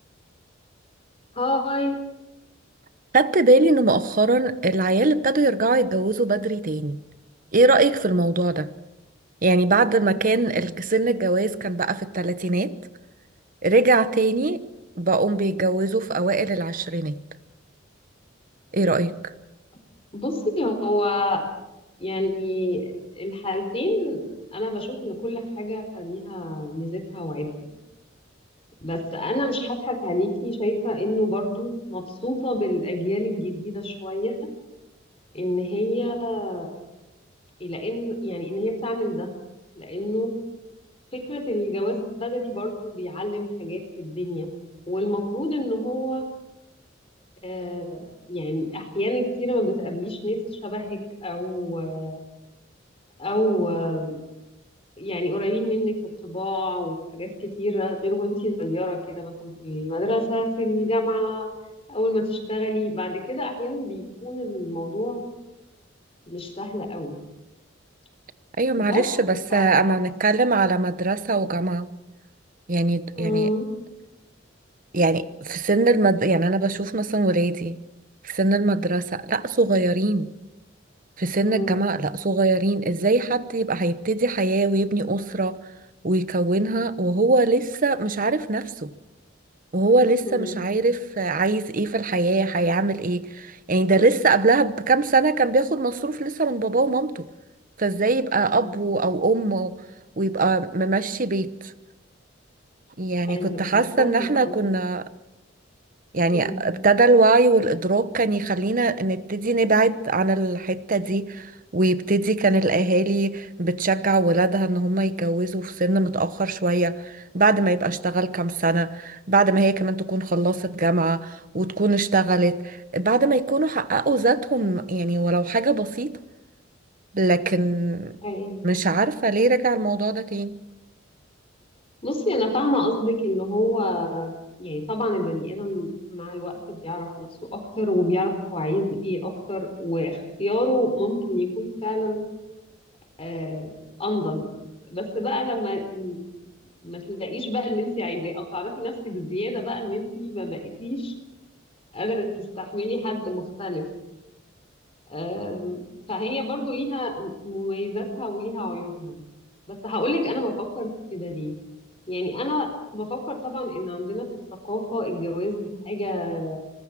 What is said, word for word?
اه هاي. خدت بالي ان مؤخرا العيال ابتدوا يرجعوا يتجوزوا بدري تاني. ايه رأيك في الموضوع ده؟ يعني بعد ما كان ال- سن الجواز كان بقى في الثلاثينات، رجع تاني بقوا بيتجوزوا في اوائل العشرينات. ايه رأيك؟ بصي هو يعني الحالتين انا بشوف ان كل حاجه ليها ميزتها وعيبها. بس انا مش هضحك عليكي، شايفه انه برضو مبسوطه بالاجيال الجديده شويه، ان هي الى ان يعني ان هي بتعمل ده، لانه فكره الجواز البدري برضو بيعلم حاجات في الدنيا، والمفروض ان هو آه يعني احيانا كتيره ما بتقابليش ناس شبهك او او يعني قريبين منك في الطباع وحاجات كتيرة، غير وانتي صغيرة كده مثلا في المدرسة في الجامعة. أول ما تشتغلي بعد كده أحيانا بيكون الموضوع مش سهل أوي. ايوه بس معلش، بس اما نتكلم على مدرسة وجامعة. يعني يعني مم. يعني في سن المد... يعني انا بشوف مثلا ولادي في سن المدرسة لا صغيرين، في سن الجامعة مم. لا صغيرين. ازاي حد يبقى هيبتدي حياة ويبني أسرة ويكونها وهو لسه مش عارف نفسه، وهو لسه مش مم. عارف عايز ايه في الحياة، هيعمل ايه؟ يعني ده لسه قبلها بكام سنة كان بياخد مصروف لسه من باباه ومامته، فازاي يبقى أب أو أم ويبقى ممشي بيت؟ يعني كنت أيوه حاسة ان احنا بالظبط. كنا، يعني مم. ابتدى الوعي والإدراك كان يخلينا نبتدي نبعد عن الحتة دي. ويبتدي كان الأهالي بتشجع ولادها إن هم يتجوزوا في سن متأخر شوية، بعد ما يبقى اشتغل كام سنة، بعد ما هي كمان تكون خلصت جامعة وتكون اشتغلت، بعد ما يكونوا حققوا ذاتهم يعني ولو حاجة بسيطة. لكن أيوه مش عارفة ليه رجع الموضوع ده تاني. بصي أنا فاهمة قصدك، إن هو يعني طبعا البني آدم مع الوقت بيعرف نفسه أكتر وبيعرف هو عايز إيه أكتر، واختياره ممكن يكون فعلا آه، انضج. بس بقى لما ما تلاقيش بقى اللي انت عايزاه، او تعرفي نفسك زياده بقى ان انت ما بقيتيش قادره تستحملي حد مختلف. آم، فهي برضو ليها مميزاتها وليها عيوبها. بس هقولك انا بفكر في كده ليه. يعني انا بفكر طبعا ان عندنا في الثقافه الجواز حاجه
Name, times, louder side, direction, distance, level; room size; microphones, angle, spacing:
voice 1, 1.3-2.0 20.1-21.4 22.0-22.9 23.2-24.2 24.5-27.5 28.8-34.5 35.3-36.7 37.6-39.3 39.7-40.3 41.1-44.5 44.9-46.2 47.4-52.2 53.2-54.2 55.0-55.9 56.2-61.5 61.9-65.2 66.3-67.1 68.8-69.0 69.5-70.0 73.1-73.6 81.5-81.8 90.2-90.6 98.5-98.8 103.3-104.5 106.3-106.6 128.2-128.7 132.0-134.3 134.6-142.2 143.2-143.7 144.0-144.5 144.9-146.2 146.8-151.1 151.9-153.9 155.1-155.8 156.1-159.2 159.7-161.5 162.1-164.3 164.6-166.6, left 1 dB, 30° left, 4.1 m, -28 dB
voice 2, 3.1-7.0 7.5-8.7 9.4-12.7 13.6-14.6 15.0-17.2 18.7-19.3 68.6-71.9 72.7-73.5 74.9-77.8 78.2-80.3 81.2-85.6 86.0-88.9 89.7-97.3 97.8-99.7 100.2-101.5 103.0-105.1 106.1-126.1 127.1-128.1 128.6-130.6, right 2 dB, 45° right, 1.0 m, -21 dB
25.0 x 20.5 x 6.1 m
head